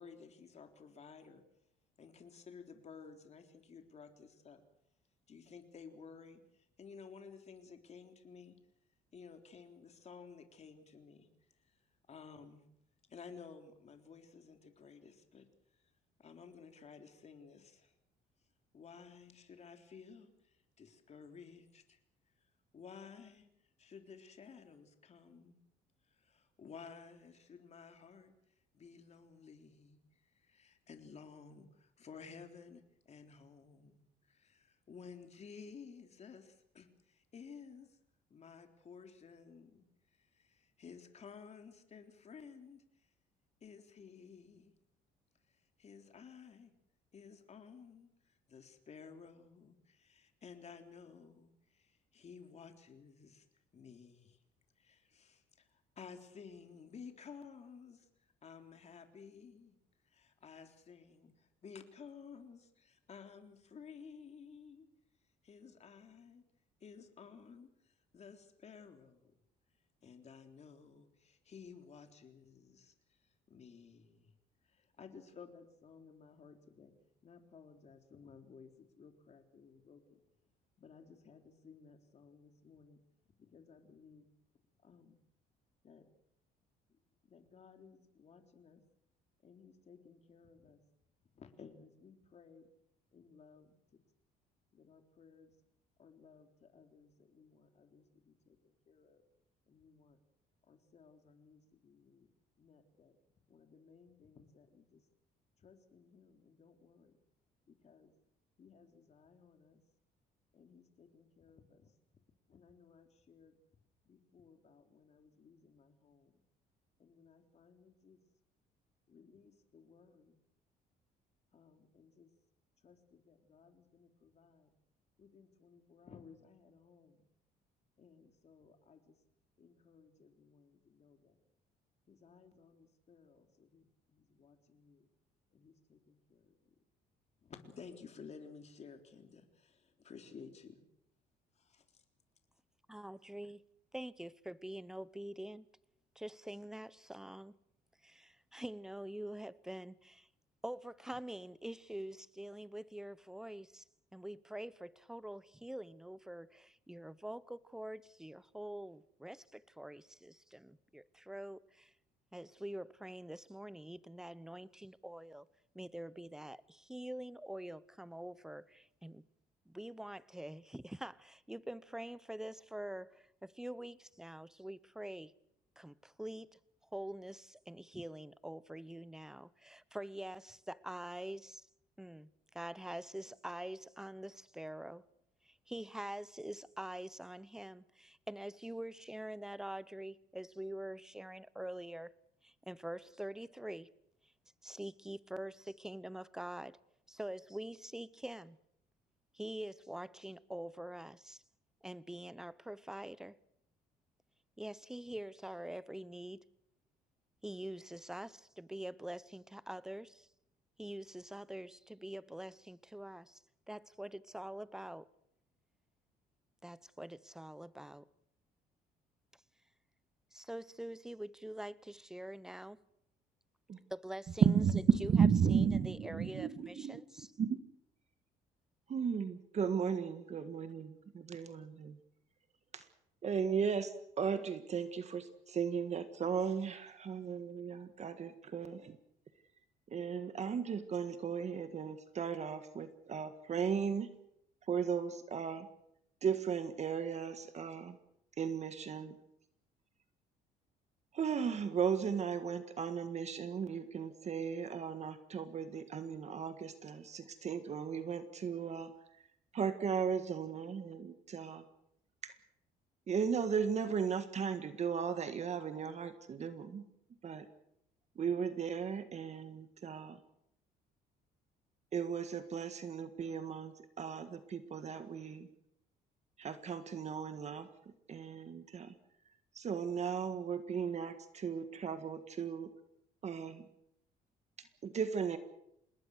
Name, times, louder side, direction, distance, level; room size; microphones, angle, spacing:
voice 1, 0.0-1.4 2.0-4.6 5.3-8.6 9.1-11.3 11.6-12.7 13.1-15.8 16.2-17.9 18.7-22.0 22.3-22.5 22.7-23.5 23.8-25.6 26.1-28.3 28.7-38.0 38.3-43.1 43.6-44.7 45.5-46.7 47.1-53.5 53.7-54.4 54.8-59.8 60.0-64.9 65.4-66.4 66.8-69.3 70.0-74.3 74.6-76.9 77.2-80.2 80.8-83.0 83.4-84.3 84.8-85.2 85.8-86.1 86.9-88.8 89.4-90.8 91.3-92.7 93.1-94.0 94.7-95.5 96.0-99.2 99.7-100.2 100.7-102.3 102.6-103.2 103.5-105.0 105.6-107.2 107.7-108.1 108.6-109.8 110.5-111.9 112.5-113.6 114.0-116.4 117.0-118.2 119.1-120.4 121.5-122.3 122.8-124.7 125.2-127.2 128.0-129.2 129.6-131.4 132.1-135.1 135.5-136.6 137.4-140.8 141.5-142.0, left 6 dB, 40° left, 3.8 m, -56 dB
voice 2, 142.9-143.6 143.9-145.7 146.2-147.5 148.0-150.3 150.6-153.8 154.1-161.9 162.3-165.5 165.7-169.2 169.7-175.3 175.8-176.6 176.9-181.7 182.0-182.3 182.5-185.0 185.4-192.1 192.4-193.9 194.6-196.8 197.1-198.6 199.3-201.4 201.8-203.4 204.6-206.4 207.4-210.3 210.8-215.1 216.6-218.1 220.3-222.8 223.9-224.6 225.0-225.1 225.5-227.3, right 1 dB, 5° right, 0.8 m, -45 dB
voice 3, 224.4-227.0 227.4-227.6 228.9-232.0 232.7-232.9 233.2-239.0 239.9-244.1 244.6-245.7 246.2-248.0 248.4-249.2 251.1-258.9 259.5-261.6 262.2-262.3 263.1-266.8 267.2-267.5 268.1-270.2 271.9-275.5 276.4-278.9 279.5-282.7 283.2-283.7 284.6-285.4, right 7 dB, 40° right, 1.7 m, -35 dB
27.5 x 20.0 x 6.5 m
cardioid pair, 110°, 17 cm